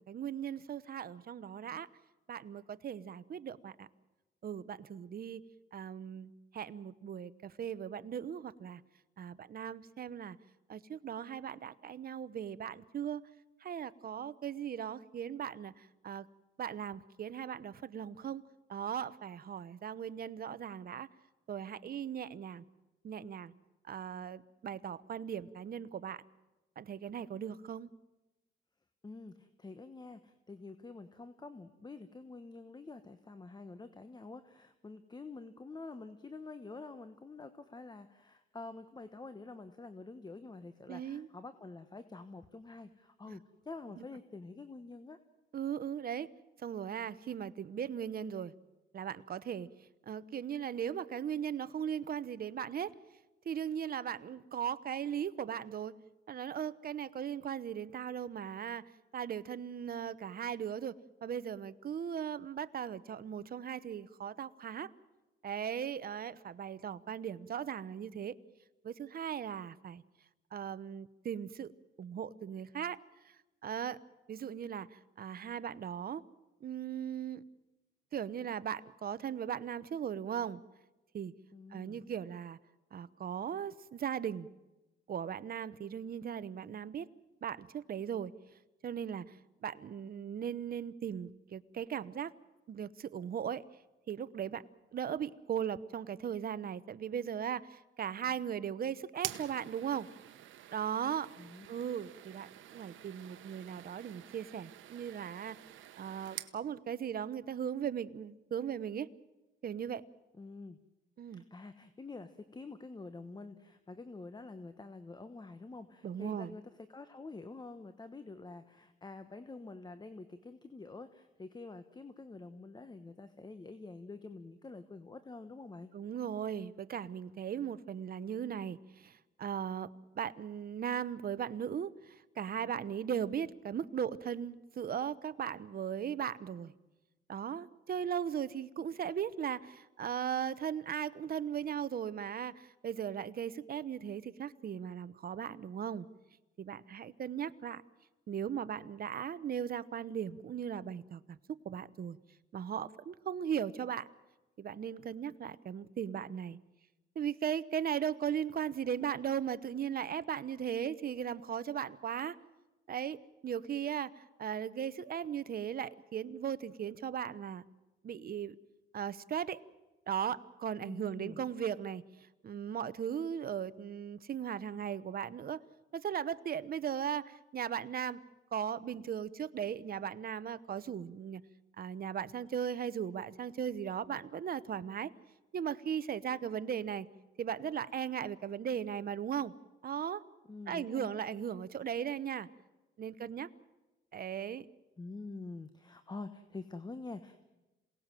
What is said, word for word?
cái nguyên nhân sâu xa ở trong đó đã, bạn mới có thể giải quyết được bạn ạ. Ừ, bạn thử đi, ờm, hẹn một buổi cà phê với bạn nữ hoặc là, à, bạn nam xem là, ờ, trước đó hai bạn đã cãi nhau về bạn chưa? Hay là có cái gì đó khiến bạn, à, ờ, bạn làm khiến hai bạn đó phật lòng không? Đó, phải hỏi ra nguyên nhân rõ ràng đã, rồi hãy nhẹ nhàng nhẹ nhàng, ờ, bày tỏ quan điểm cá nhân của bạn. Bạn thấy cái này có được không? Ừm, thiệt á nha, thì nhiều khi mình không có một biết được cái nguyên nhân lý do tại sao mà hai người đó cãi nhau á. Mình, kiểu, mình cũng nói là mình chỉ đứng ở giữa thôi, mình cũng đâu có phải là ờ, mình cũng bày tỏ quan điểm là mình sẽ là người đứng giữa, nhưng mà thiệt sự là Đấy. họ bắt mình là phải chọn một trong hai. Ừ, chắc là mình phải đi tìm hiểu cái nguyên nhân á. Ừ, ừ, đấy. Xong rồi á, khi mà tìm biết nguyên nhân rồi là bạn có thể, ờ, kiểu như là, nếu mà cái nguyên nhân nó không liên quan gì đến bạn hết, thì đương nhiên là bạn có cái lý của bạn rồi. Bạn nói là "Ơ, cái này có liên quan gì đến tao đâu mà á, tao đều thân, ơ, cả hai đứa rồi, mà bây giờ mày cứ, ơ, bắt tao phải chọn một trong hai thì khó tao quá." Đấy, ấy, phải bày tỏ quan điểm rõ ràng là như thế. Với thứ hai là phải, ờm, tìm sự ủng hộ từ người khác. Đó, ví dụ như là, à, hai bạn đó, ừm, kiểu như là, bạn có thân với bạn nam trước rồi, đúng không? Thì, ờ, như Ừm. kiểu là, à, có s gia đình của bạn nam thì đương nhiên gia đình bạn nam biết bạn trước đấy rồi, cho nên là bạn, ừm, nên nên tìm cái cái cảm giác được sự ủng hộ ấy, thì lúc đấy bạn đỡ bị cô lập trong cái thời gian này. Tại vì bây giờ á, cả hai người đều gây sức ép cho bạn, đúng không? Đó, ừ, thì bạn cũng phải tìm một người nào đó để mà chia sẻ, cũng như là á, ờ, có một cái gì đó người ta hướng về mình hướng về mình ấy, kiểu như vậy. Ừm. Ừm. À, giống như là sẽ kiếm một cái người đồng minh, và cái người đó là người ta là người ở ngoài, đúng hông? Đúng Thì là rồi. người ta sẽ có thấu hiểu hơn, người ta biết được là, à, bản thân mình là đang bị kẹt cánh chính giữa, thì khi mà kiếm một cái người đồng minh đó thì người ta sẽ dễ dàng đưa cho mình những cái lời khuyên hữu ích hơn, đúng hông bạn? Đúng rồi, với cả mình thấy một phần là như này, ờ, bạn nam với bạn nữ, cả hai bạn ấy đều biết cái mức độ thân giữa các bạn với bạn rồi. Đó, chơi lâu rồi thì cũng sẽ biết là, ờ, thân ai cũng thân với nhau rồi mà á, bây giờ lại gây sức ép như thế thì khác gì mà làm khó bạn, đúng không? Thì bạn hãy cân nhắc lại, nếu mà bạn đã nêu ra quan điểm cũng như là bày tỏ cảm xúc của bạn rồi, mà họ vẫn không hiểu cho bạn, thì bạn nên cân nhắc lại cái mối tình bạn này. Tại vì cái cái này đâu có liên quan gì đến bạn đâu mà tự nhiên lại ép bạn như thế thì làm khó cho bạn quá. Đấy, nhiều khi á, ờ, gây sức ép như thế lại khiến vô tình khiến cho bạn là bị, ờ, stress ấy. Đó, còn ảnh hưởng đến Ừm. công việc này, ừm, mọi thứ ở, ừm, sinh hoạt hàng ngày của bạn nữa, nó rất là bất tiện. Bây giờ á, nhà bạn nam có bình thường trước đấy nhà bạn nam á có rủ nh à, nhà bạn sang chơi hay rủ bạn sang chơi gì đó, bạn vẫn là thoải mái. Nhưng mà khi xảy ra cái vấn đề này thì bạn rất là e ngại về cái vấn đề này mà, đúng không? Đó, nó Ừm, ảnh đúng rồi. hưởng là ảnh hưởng ở chỗ đấy đây nha, nên cân nhắc. Đấy. Ừm, ôi, thiệt sự á nha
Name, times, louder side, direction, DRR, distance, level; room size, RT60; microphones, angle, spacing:
voice 1, 0.0-1.9 2.3-3.9 4.4-5.4 5.7-8.8 9.2-10.4 10.7-13.2 13.6-16.3 16.6-18.4 18.7-21.1 21.5-22.6 23.0-23.5 23.8-26.2 26.8-27.9 40.9-41.3 43.3-43.4 44.0-44.1 45.5-46.3 46.6-48.5 48.9-49.7 50.1-52.9 53.5-56.0 56.3-61.0 61.2-64.9 65.4-68.4 68.8-70.0 70.5-71.7 72.0-73.0 73.2-73.3 73.6-74.0 74.3-76.2 76.6-77.4 78.1-80.6 81.1-81.3 81.7-82.6 82.9-84.5 85.1-87.1 87.4-88.3 88.8-92.3 92.7-93.6 94.1-94.6 94.9-100.1 100.7-101.3 101.7-105.6 106.0-109.1 109.6-110.0 111.2-111.4 116.0-116.5 125.9-136.7 137.3-146.1 146.6-147.8 148.3-151.4 151.6-152.2 152.5-154.1 154.6-156.6 157.1-162.4 162.9-167.7 168.0-168.6 168.9-169.6 170.1-175.6 175.9-178.2 178.5-181.4 181.8-185.1 185.5-187.1 187.4-189.5 189.8-190.2 190.7-192.5 193.0-193.5 194.1-194.6, right 8 dB, 50° right, 15 dB, 0.9 m, -38 dB
voice 2, 29.0-45.2 81.5-82.0 101.4-101.7 110.3-110.8 111.3-125.9 170.8-171.4 190.5-191.2 195.0-197.4, left 3 dB, 20° left, 11 dB, 1.2 m, -47 dB
sound 1, 99.1-106.6, right 13 dB, 80° right, 1.1 m, -48 dB
27.0 x 18.0 x 7.6 m, 1.1 s
cardioid pair, 90°, 20 cm